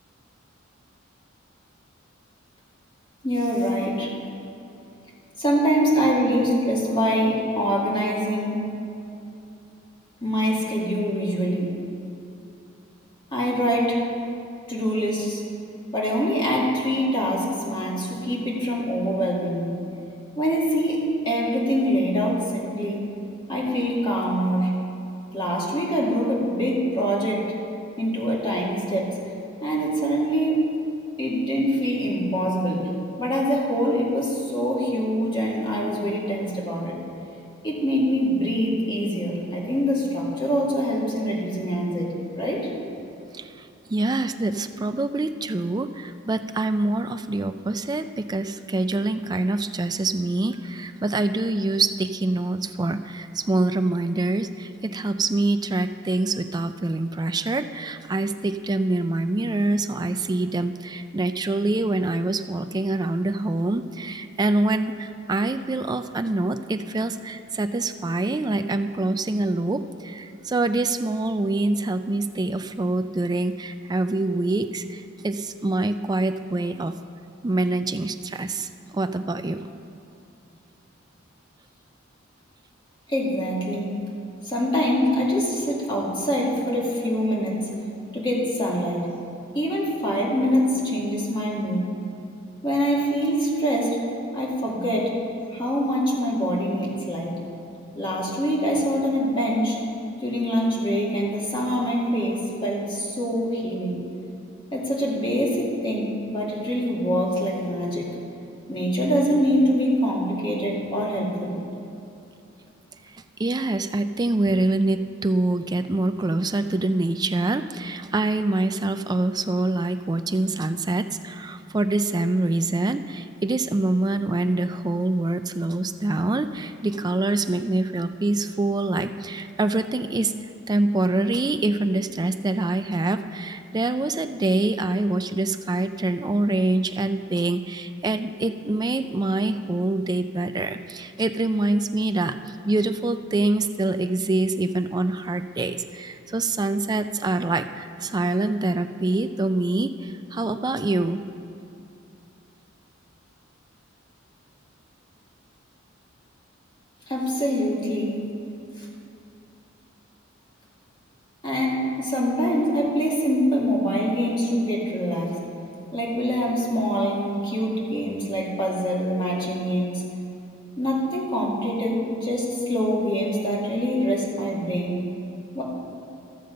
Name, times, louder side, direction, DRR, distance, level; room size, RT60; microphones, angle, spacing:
voice 1, 3.2-4.1 5.4-8.6 10.2-11.7 13.3-14.0 14.7-15.4 15.9-19.7 20.4-21.0 21.3-23.0 23.5-24.7 25.3-27.4 28.0-29.0 29.6-30.6 31.2-32.8 33.2-36.9 37.6-42.1 42.4-42.7 83.1-83.9 84.4-87.6 88.1-89.0 89.5-91.8 92.6-94.0 94.3-95.0 95.5-97.3 97.9-99.8 100.2-104.0 104.7-108.0 108.7-111.6 157.1-158.1 158.8-158.9 161.4-165.3 165.9-170.0 170.8-175.0 175.5-175.6, equal, 25° left, -4 dB, 2.1 m, -24 dB
voice 2, 43.3-76.9 77.4-79.7 113.4-130.3 130.7-142.3 142.6-151.2, right 2 dB, 20° right, 9 dB, 0.3 m, -25 dB
13.5 x 6.7 x 5.1 m, 2.7 s
head